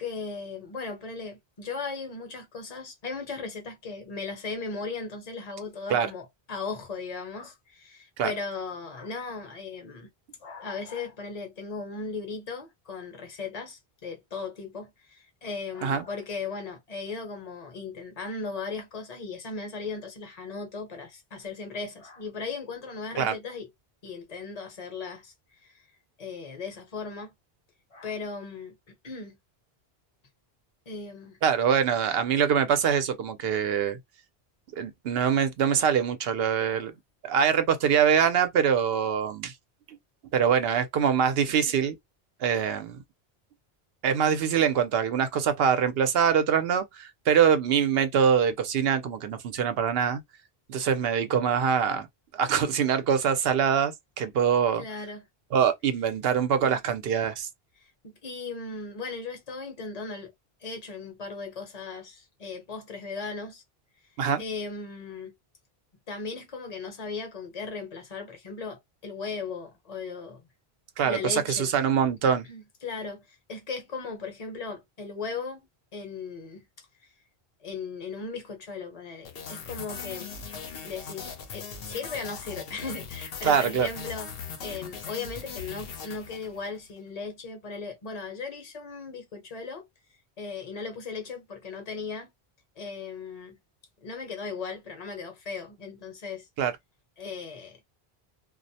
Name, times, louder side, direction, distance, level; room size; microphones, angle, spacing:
voice 1, 0.0-10.1 10.4-23.7 24.0-25.3 26.2-27.3 27.9-28.8 29.0-29.4 30.9-31.4 36.6-36.9 41.7-41.8 54.8-55.3 56.6-56.8 58.0-60.3 60.6-63.6 64.4-65.3 66.1-70.5 71.0-71.8 72.5-75.7 75.9-76.9 77.6-80.3 80.8-84.3 84.6-89.8 90.4-92.3 92.8-93.6 94.0-96.5 97.2-97.8, left 4 dB, 40° left, 0.9 m, -37 dB
voice 2, 31.4-34.0 34.7-36.9 37.2-39.5 39.9-40.0 40.3-41.9 42.4-43.0 44.0-50.2 50.7-52.1 52.3-54.8 55.5-57.5 64.2-64.4 71.0-72.4 83.4-83.9 96.6-96.7, right 7 dB, 75° right, 0.8 m, -24 dB
sound 1, 79.2-86.8, left 6 dB, 70° left, 0.8 m, -39 dB
2.3 x 2.0 x 2.7 m
omnidirectional pair, 1.0 m